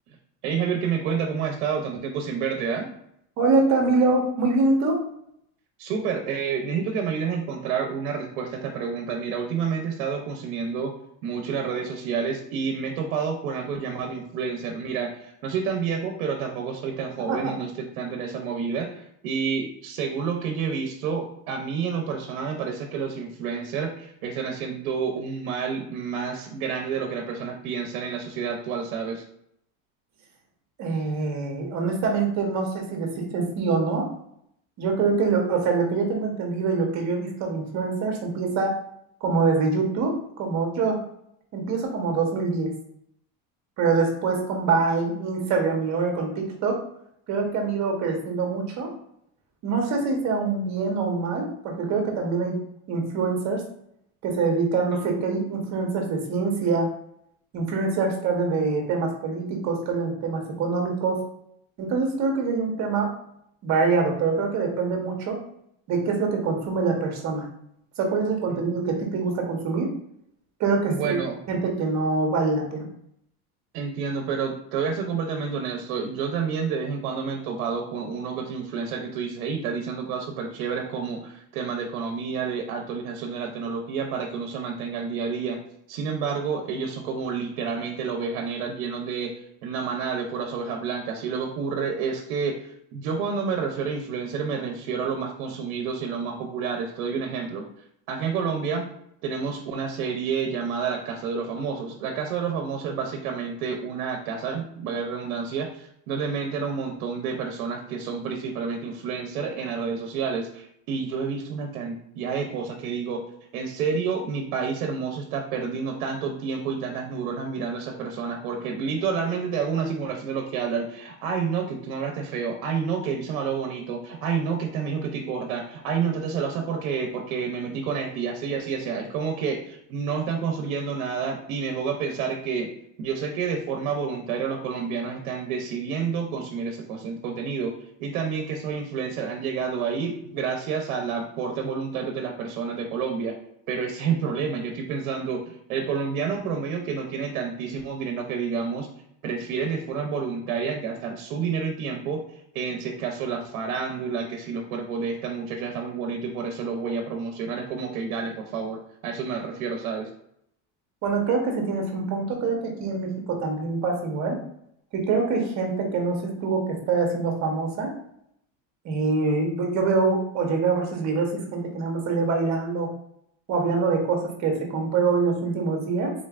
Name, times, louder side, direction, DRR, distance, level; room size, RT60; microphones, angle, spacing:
voice 1, 0.4-2.9 5.8-10.9 11.2-29.2 68.5-68.6 70.9-71.4 73.7-85.6 85.9-89.3 89.6-97.6 98.1-98.9 99.2-113.2 113.5-132.7 133.0-137.7 138.0-143.4 143.7-148.9 149.2-152.2 152.5-160.1, right 6 dB, 90° right, 3 dB, 0.7 m, -29 dB
voice 2, 3.4-5.0 17.3-17.5 30.8-34.1 34.8-38.8 39.2-41.0 41.5-42.7 43.8-46.8 47.3-48.9 49.6-52.6 52.9-53.6 54.2-56.9 57.5-61.2 61.8-63.1 63.6-65.4 65.9-67.5 68.0-69.9 70.6-71.2 71.5-72.8 161.0-164.4 164.9-167.9 168.8-172.9 173.5-176.1, right 4 dB, 40° right, 2 dB, 1.0 m, -25 dB
3.8 x 3.1 x 2.4 m, 0.73 s
supercardioid pair, 135°, 41 cm